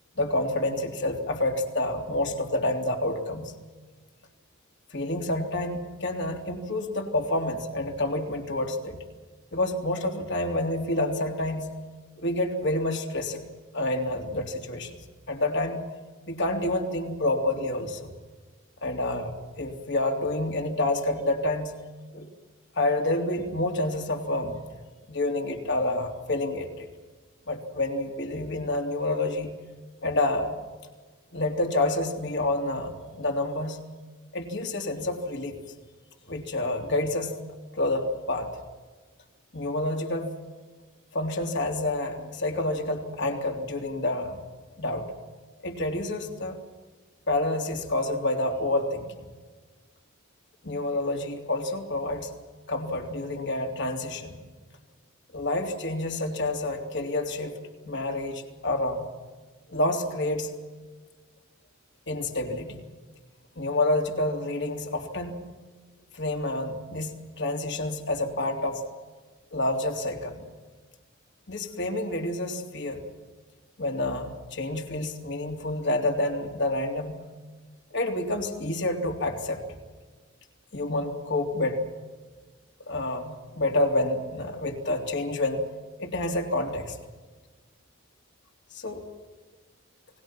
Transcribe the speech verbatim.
The confidence itself affects the most of the time the outcomes. Feeling certain can uh, improve the performance and commitment towards it. Because most of the time when we feel uncertain, we get very much stressed uh, in uh, that situations. At that time, we can't even think properly also. And uh, if we are doing any task at that times, uh, there will be more chances of um, doing it or uh, failing at it. But when we believe in uh, numerology and uh, let the choices be on uh, the numbers, it gives a sense of relief, which uh, guides us through the path. Numerological functions as a psychological anchor during the doubt. It reduces the paralysis caused by the overthinking. Numerology also provides comfort during a transition. Life changes such as a career shift, marriage, or a loss creates instability. Numerological readings often frame uh, these transitions as a part of larger cycle. This framing reduces fear when a change feels meaningful rather than the random. It becomes easier to accept. Human cope bet, uh, better when uh, with the change when it has a context. So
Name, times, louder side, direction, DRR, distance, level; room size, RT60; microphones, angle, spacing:
voice 1, 0.1-3.5 4.9-9.0 9.5-11.7 12.2-13.5 13.7-15.8 16.3-18.1 18.8-21.8 22.1-22.3 22.7-24.6 25.1-26.9 27.5-29.5 30.0-30.5 31.3-33.8 34.3-35.6 36.3-37.4 37.7-38.6 39.5-40.3 41.1-44.4 44.8-45.1 45.6-46.6 47.3-49.2 50.6-52.3 52.7-54.4 55.3-57.6 57.9-59.1 59.7-60.5 62.1-62.9 63.6-65.4 66.1-68.8 69.5-70.5 71.5-73.0 73.8-77.2 77.9-79.6 80.7-81.8 82.9-85.7 86.0-87.0 88.7-89.0, left 2 dB, 55° left, 2 dB, 3.2 m, -28 dB
29.5 x 20.0 x 6.0 m, 1.4 s
head